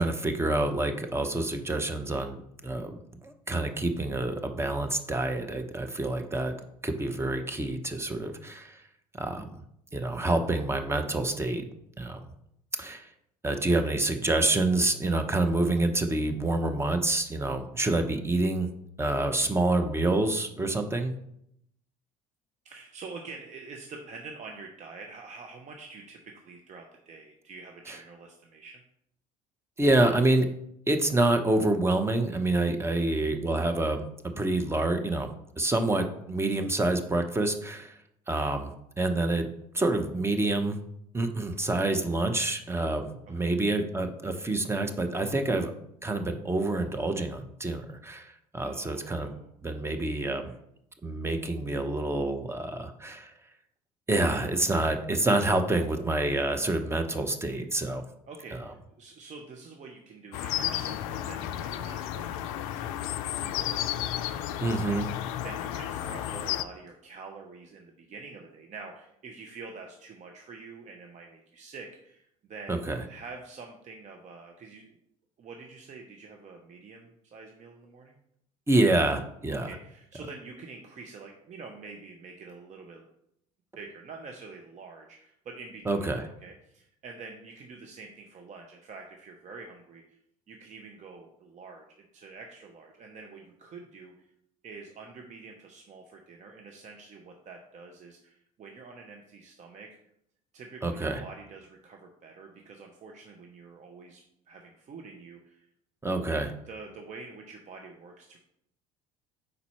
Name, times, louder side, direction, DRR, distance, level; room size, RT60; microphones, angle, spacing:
voice 1, 0.0-6.5 6.8-8.8 9.2-9.6 9.9-11.6 12.0-12.2 12.8-13.1 13.4-18.7 19.0-21.1 27.9-28.0 29.8-30.5 30.9-34.1 34.4-35.3 35.6-37.9 38.3-38.7 39.0-39.5 39.7-40.8 41.1-45.7 46.0-49.4 49.6-50.5 51.0-53.3 54.1-58.0 64.6-65.1 72.7-73.0 78.7-79.7 85.9-86.2 100.8-101.2 106.0-106.5, right 2 dB, 15° right, 6 dB, 0.8 m, -27 dB
voice 2, 22.6-28.8 32.9-33.2 43.4-43.6 48.6-49.5 50.4-50.5 58.3-72.8 73.1-75.0 75.4-78.1 79.5-83.0 83.8-90.2 90.5-91.9 92.1-94.3 94.6-99.9 100.5-105.6 106.7-108.4, right 4 dB, 40° right, 2 dB, 0.8 m, -46 dB
sound 1, 60.3-66.6, left 12 dB, 70° left, 0.4 m, -32 dB
5.3 x 4.1 x 4.4 m, 0.75 s
hypercardioid pair, 65°, 18 cm